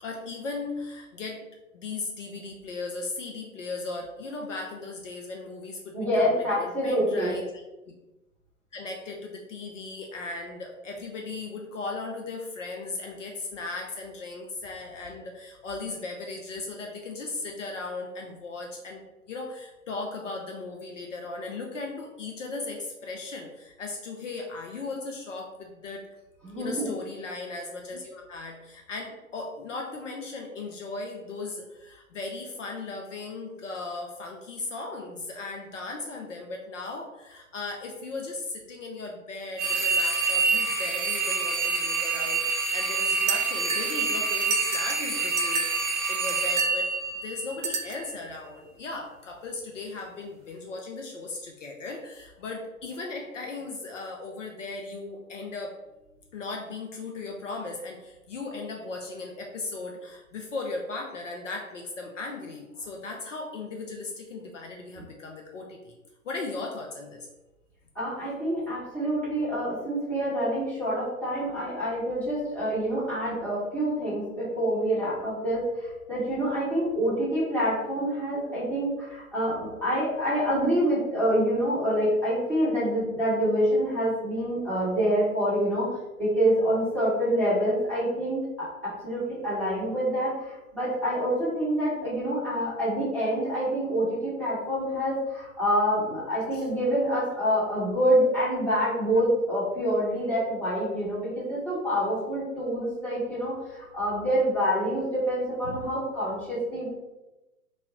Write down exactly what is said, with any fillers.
or even get these D V D players or C D players, or you know, back in those days when movies could be Yes, downloaded in pen absolutely. drives, connected to the T V, and everybody would call on to their friends and get snacks and drinks and, and all these beverages so that they can just sit around and watch and you know talk about the movie later on and look into each other's expression as to, hey, are you also shocked with that you know storyline as much as you had, and oh, not to mention enjoy those very fun loving uh, funky songs and dance on them. But now uh, if you are just sitting in your bed with your laptop, you barely even want to move around, and there is nothing. Maybe your favorite snack is with you in your bed, but there is nobody else around. Yeah, couples today have been binge watching the shows together, but even at times uh, over there, you end up not being true to your promise, and you end up watching an episode before your partner, and that makes them angry. So that's how individualistic and divided we have become with O T T. What are your thoughts on this? Uh, I think absolutely. Uh, since we are running short of time, I, I will just uh, you know add a few things before we wrap up this. That you know I think O T T platform has I think um, I I agree with uh, you know uh, like I feel that th- that division has been uh, there for you know because on certain levels I think uh, absolutely aligned with that. But I also think that uh, you know uh, at the end I think O T T platform has um, I think given us a, a good and bad both uh, purely that vibe, you know, because they're so powerful tools. Like you know, uh, their values depends upon how consciously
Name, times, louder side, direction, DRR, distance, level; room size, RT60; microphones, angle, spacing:
voice 1, 0.0-1.4 1.7-7.6 8.7-26.1 26.6-46.9 47.2-55.7 56.3-65.9 66.2-67.3 96.5-96.7, left 3 dB, 60° left, 1 dB, 0.7 m, -37 dB
voice 2, 5.9-7.3 26.4-26.9 67.9-85.9 86.2-106.9, equal, 5° left, -10 dB, 1.5 m, -26 dB
sound 1, 39.6-47.8, right 4 dB, 20° right, 0.5 m, -27 dB
sound 2, 43.3-44.0 44.4-45.0 45.4-45.9 46.3-46.8 47.6-48.1, right 3 dB, 65° right, 0.7 m, -31 dB
3.1 x 2.8 x 4.1 m, 1.0 s
figure-of-eight pair, 115°, 43 cm